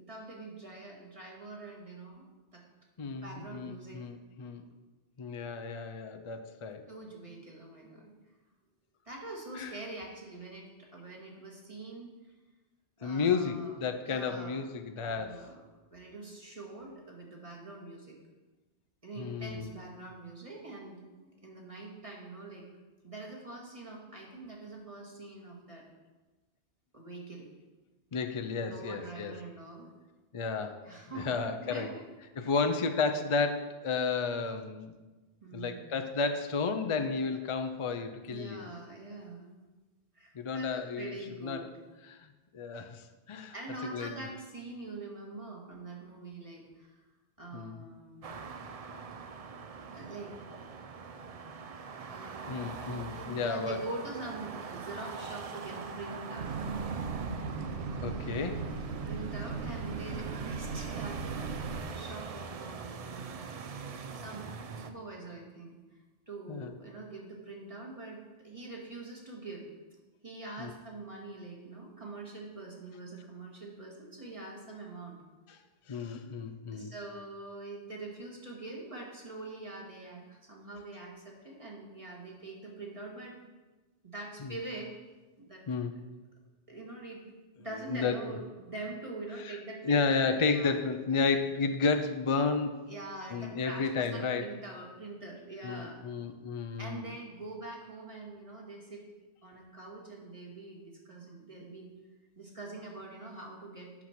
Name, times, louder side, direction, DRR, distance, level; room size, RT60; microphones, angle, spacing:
voice 1, 0.0-2.3 2.5-2.6 3.0-4.0 6.9-8.1 9.1-12.1 13.0-13.8 14.1-14.6 15.2-15.6 15.9-18.2 19.0-22.7 23.0-25.9 26.9-27.5 28.7-29.9 30.8-32.0 32.4-32.6 35.4-35.9 38.3-39.5 40.1-41.7 43.5-47.0 47.4-48.3 49.9-50.3 52.1-56.6 59.0-65.8 66.3-69.7 70.2-75.2 76.7-83.4 84.0-84.9 85.4-85.6 86.7-87.3 87.6-90.7 92.9-96.1 96.8-99.1 99.4-101.9 102.4-103.9, right 2 dB, 30° right, -2 dB, 1.8 m, -44 dB
voice 2, 3.0-4.6 5.2-6.8 9.5-9.8 13.0-15.5 19.2-19.7 28.1-29.3 30.3-30.8 31.1-31.9 32.4-34.9 35.5-38.7 40.3-41.6 42.0-42.3 42.5-43.5 43.9-44.1 47.5-47.8 52.5-53.8 58.0-58.8 66.5-66.7 70.6-70.7 75.5-75.6 75.9-76.9 84.4-84.6 85.7-86.0 87.9-88.4 89.4-92.8 93.3-94.5 95.6-97.1, left 4 dB, 40° left, 7 dB, 0.5 m, -32 dB
sound 1, 48.2-64.9, right 5 dB, 45° right, 0.5 m, -42 dB
sound 2, 56.4-61.8, right 4 dB, 85° right, 1.1 m, -38 dB
8.1 x 6.0 x 5.9 m, 1.2 s
omnidirectional pair, 1.1 m